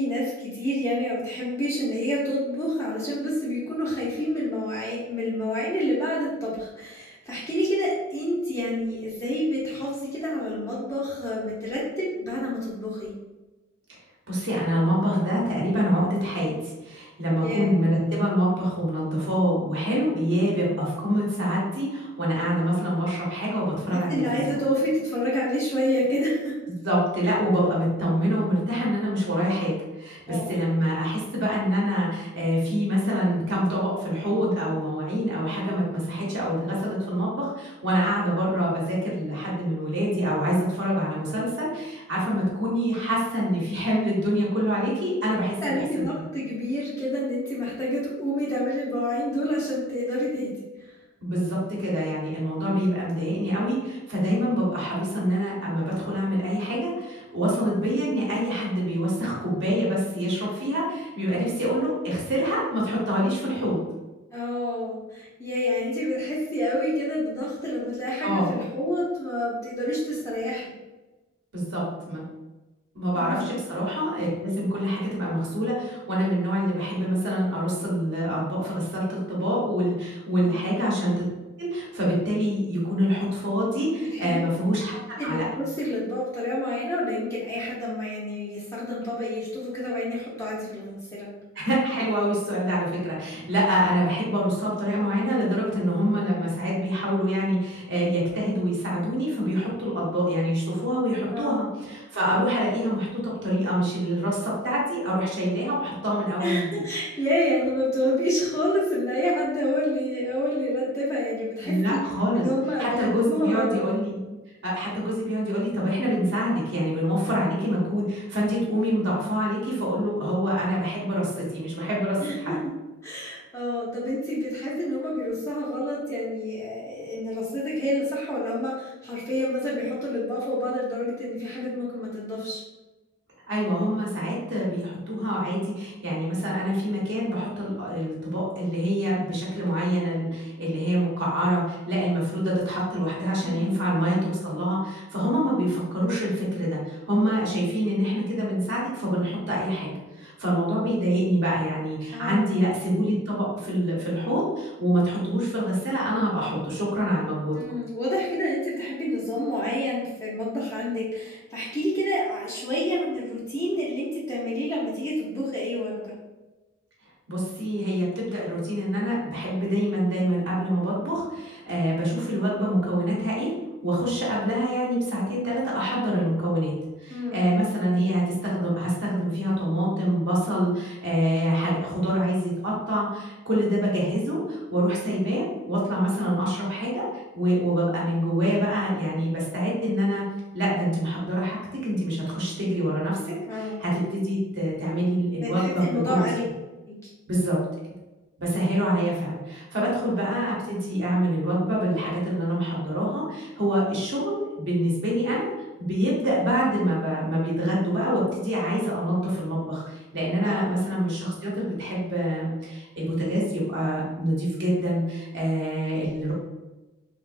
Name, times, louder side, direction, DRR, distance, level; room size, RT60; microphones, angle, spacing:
voice 1, 0.0-13.1 17.4-17.8 23.9-26.6 30.3-30.5 45.6-50.5 61.3-61.6 64.3-70.7 73.2-73.5 80.4-80.7 84.1-84.4 85.2-91.3 101.3-101.6 106.4-112.0 112.3-113.8 122.2-122.6 123.0-132.6 143.4-143.7 152.1-152.7 157.5-166.1 177.1-177.5 193.5-193.8 195.4-196.4 196.9-197.1 199.7-199.8 210.4-210.7, left 1 dB, 15° left, -6 dB, 0.7 m, -28 dB
voice 2, 14.3-16.5 16.8-24.6 26.7-46.2 51.2-63.8 68.2-68.5 71.5-72.2 72.9-81.2 81.6-85.5 91.5-106.8 111.6-112.5 112.8-114.2 114.6-122.6 133.5-157.6 167.3-173.5 173.8-176.7 177.0-190.2 190.5-191.6 191.8-196.3 197.3-197.6 198.4-205.5 205.8-216.3, equal, 55° right, -4 dB, 1.0 m, -26 dB
3.3 x 2.4 x 2.5 m, 1.1 s
head